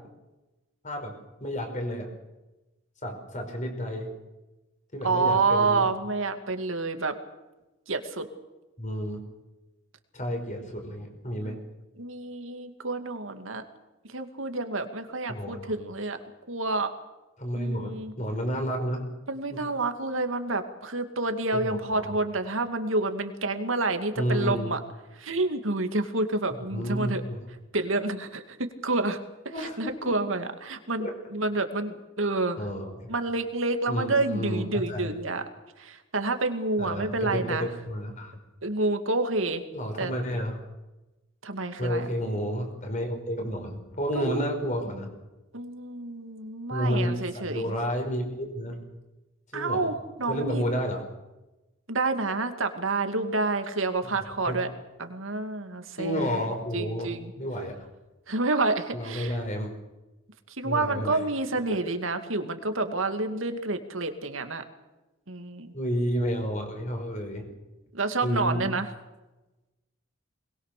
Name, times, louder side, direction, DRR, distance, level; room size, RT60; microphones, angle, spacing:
voice 1, 1.4-2.1 3.0-4.1 4.9-5.9 8.8-9.2 10.1-11.6 15.3-15.7 17.4-19.0 19.5-19.6 21.5-22.2 24.2-24.7 26.7-27.4 29.5-30.1 31.0-31.1 32.6-32.9 33.9-35.1 36.8-38.3 39.7-40.6 41.8-45.1 46.7-47.1 47.4-48.8 49.5-49.9 50.3-51.0 54.0-54.1 54.4-54.6 56.0-57.1 57.4-57.8 58.9-59.7 60.6-61.2 61.7-61.8 65.7-67.5 68.2-68.7, equal, 35° left, 4 dB, 5.3 m, -31 dB
voice 2, 5.0-7.1 7.9-8.3 11.4-11.6 12.0-13.6 14.1-16.2 16.5-16.9 17.5-18.1 19.3-24.8 25.1-27.2 27.7-29.2 29.6-32.6 33.1-35.4 35.8-37.7 38.6-39.6 40.0-40.1 41.4-42.1 44.1-44.4 45.5-47.8 49.5-50.7 51.9-54.7 55.0-56.4 56.7-57.3 58.3-59.4 60.5-64.6 65.3-65.7 67.9-68.9, right 3 dB, 75° right, 7 dB, 2.3 m, -29 dB
22.0 x 21.5 x 6.8 m, 1.0 s
head